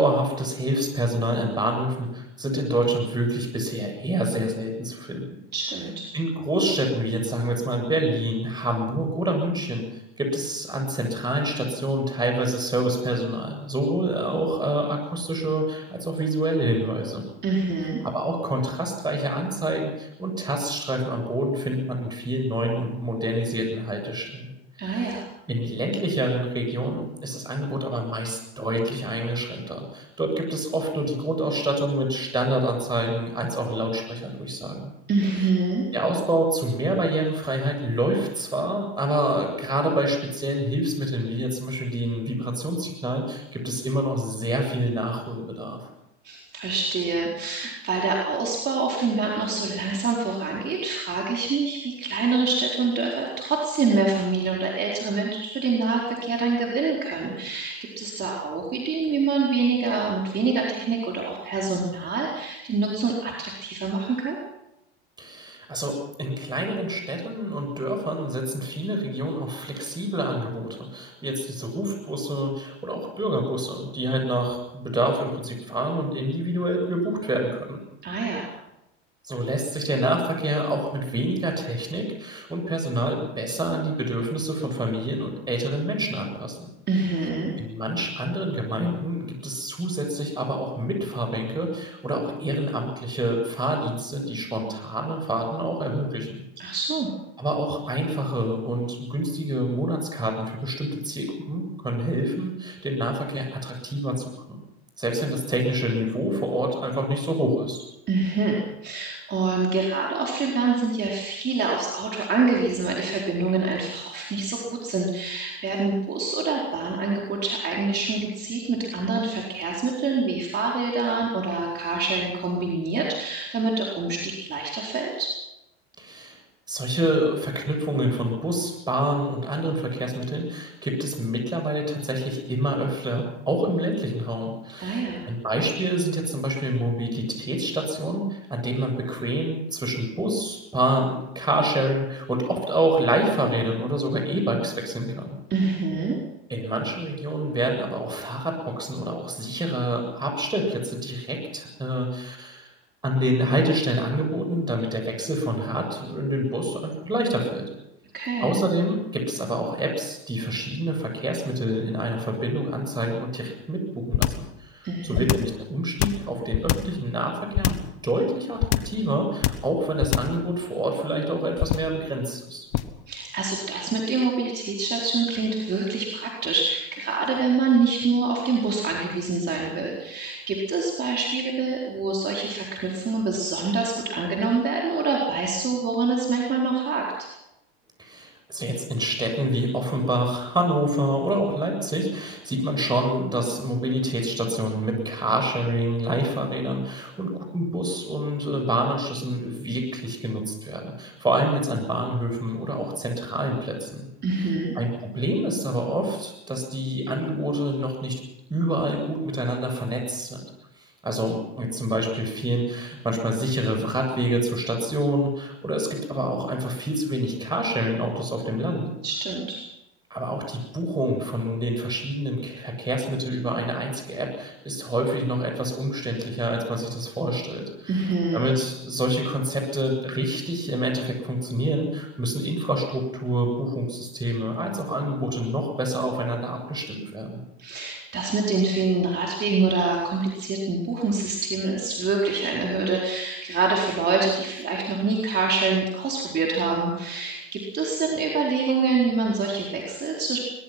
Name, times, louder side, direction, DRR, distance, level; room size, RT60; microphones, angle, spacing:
voice 1, 0.0-5.3 6.1-17.3 18.0-25.2 25.5-34.9 35.4-35.5 35.9-45.8 65.2-77.8 79.3-86.7 87.6-96.4 97.4-104.6 105.0-107.8 126.0-126.4 126.7-145.4 146.5-152.7 153.0-157.7 158.4-172.7 188.0-204.1 204.8-208.2 208.5-210.4 211.0-218.9 220.1-237.4, right 1 dB, 10° right, 4 dB, 7.5 m, -27 dB
voice 2, 5.5-6.1 17.4-18.0 24.8-25.2 35.1-35.8 46.2-64.4 78.0-78.4 86.9-87.5 96.6-97.1 108.1-108.6 108.8-125.3 134.8-135.2 145.5-146.2 158.1-158.5 164.8-165.2 173.1-187.3 204.2-204.7 219.0-219.6 227.9-228.4 237.6-250.4, right 4 dB, 30° right, -1 dB, 4.4 m, -25 dB
sound 1, 164.1-164.5 165.1-165.6 166.0-167.0 167.5-167.9 168.6-169.0 169.4-169.7 170.0-170.4 171.6-172.0 172.7-173.0, left 14 dB, 60° left, 1.4 m, -23 dB
22.5 x 21.0 x 6.0 m, 0.88 s
hypercardioid pair, 95°, 34 cm